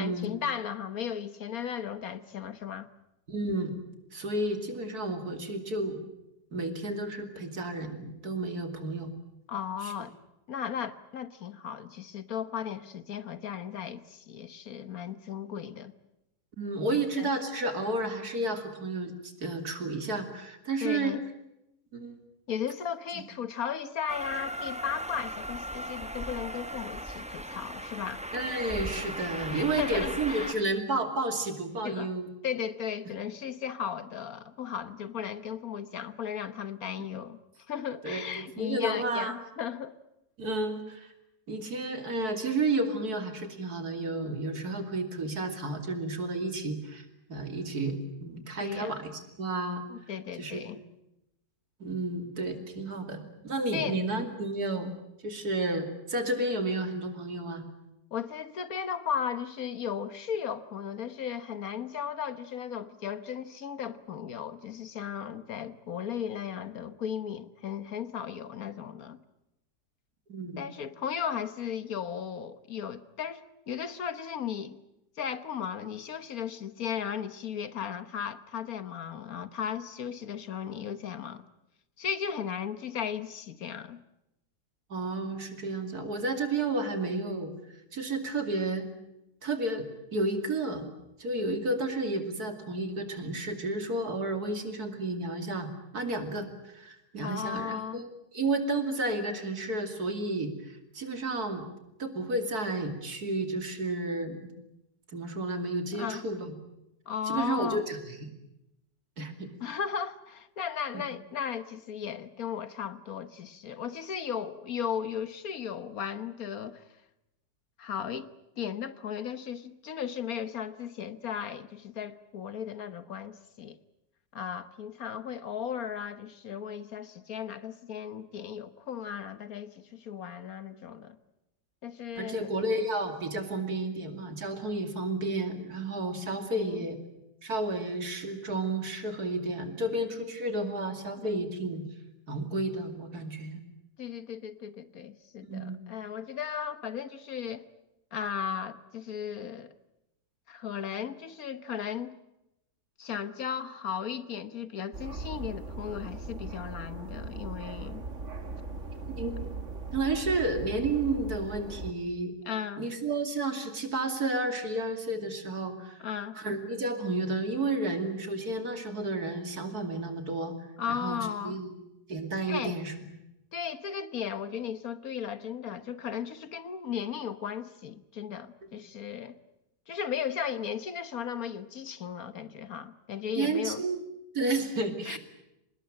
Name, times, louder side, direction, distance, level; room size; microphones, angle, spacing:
voice 1, 0.0-2.9 9.5-10.1 10.5-15.9 16.9-17.3 20.8-21.2 22.5-28.2 29.5-30.7 31.8-32.1 32.4-37.4 37.7-39.9 48.6-48.9 49.9-50.8 53.7-54.0 58.1-69.2 70.6-74.8 75.2-81.4 82.0-84.0 97.2-98.0 106.0-106.2 107.1-107.8 109.6-116.8 117.8-118.3 118.6-123.8 124.3-131.2 131.8-132.5 136.5-136.9 141.2-141.4 144.0-147.7 148.1-149.7 150.5-152.2 153.0-158.0 162.5-162.8 166.0-166.4 170.8-171.6 172.5-172.8 173.5-179.4 179.9-183.8 185.1-185.2, left 8 dB, 65° left, 1.5 m, -36 dB
voice 2, 3.3-3.8 4.1-6.0 6.5-9.1 9.8-9.9 16.6-21.2 21.9-22.2 28.3-32.3 38.0-39.3 40.4-41.1 41.5-49.1 49.4-49.8 50.4-50.8 51.8-54.9 55.2-57.7 70.3-70.6 84.9-88.9 89.4-90.9 91.2-95.7 95.9-98.0 98.3-101.7 102.0-104.6 105.1-106.5 107.3-108.3 109.2-109.5 110.9-111.0 132.1-137.0 137.4-141.8 142.3-143.6 145.4-145.8 159.2-159.4 159.9-162.3 162.8-166.0 166.4-171.8 172.1-173.1 183.4-184.0 184.3-185.2, right 2 dB, 70° right, 3.2 m, -32 dB
Train, 24.1-30.5, equal, 5° right, 1.0 m, -37 dB
sound 1, 154.9-161.9, right 3 dB, 50° right, 2.4 m, -39 dB
25.0 x 20.0 x 8.9 m
omnidirectional pair, 1.7 m